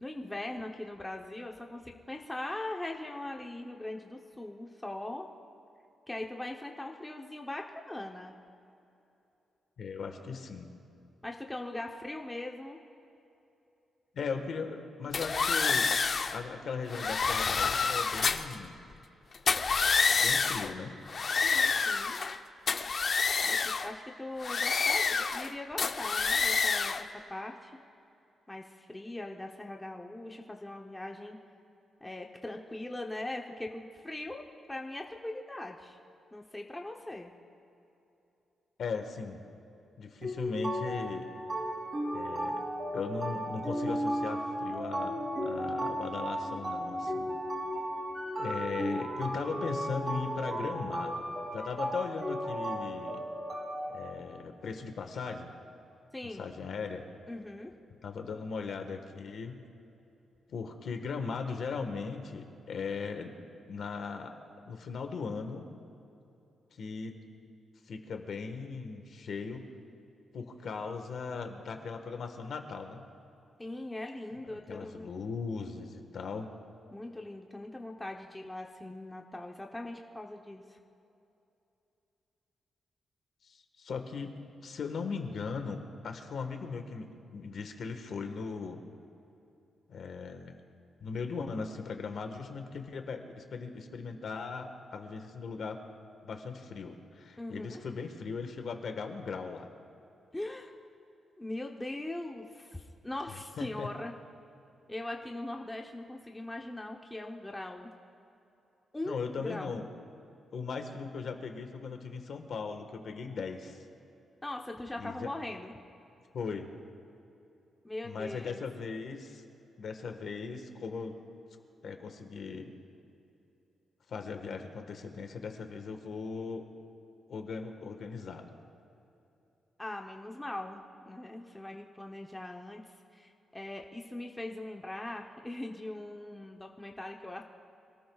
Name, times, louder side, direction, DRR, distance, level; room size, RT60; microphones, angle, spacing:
voice 1, 0.0-5.3 6.1-8.4 10.0-10.1 11.2-12.8 21.4-22.2 23.4-27.7 28.5-31.4 32.0-34.4 34.7-36.0 36.3-37.3 56.1-56.5 57.3-57.7 73.6-75.1 76.9-80.8 97.4-97.8 100.3-100.7 101.4-104.1 104.9-107.9 108.9-109.8 114.4-115.7 117.8-118.6 129.8-132.8 133.1-137.4, left 1 dB, 10° left, 1 dB, 0.8 m, -41 dB
voice 2, 9.8-10.7 14.1-15.9 16.3-18.8 20.2-20.9 38.8-39.4 40.0-41.3 42.1-42.6 42.9-47.3 48.4-53.2 53.9-55.5 56.3-57.1 58.0-59.6 60.5-63.3 63.7-64.3 64.6-65.7 66.7-67.2 67.9-69.7 70.3-73.1 74.7-76.5 83.4-84.4 84.6-88.8 89.9-90.6 91.0-95.8 96.2-99.7 103.6-103.9 109.1-109.9 110.5-113.8 115.0-115.3 116.3-116.7 118.0-119.4 119.8-121.2 121.8-122.7 124.1-126.7 127.3-128.5, left 5 dB, 60° left, 5 dB, 1.4 m, -38 dB
sound 1, 15.1-16.4 16.9-18.5 19.3-20.7 21.1-22.4 22.7-23.9 24.4-25.5 25.8-27.0, left 5 dB, 40° left, 0.6 m, -28 dB
sound 2, 40.2-53.9, equal, 30° right, 2.7 m, -35 dB
25.5 x 18.5 x 2.4 m, 2.8 s
wide cardioid pair, 145°, 0 cm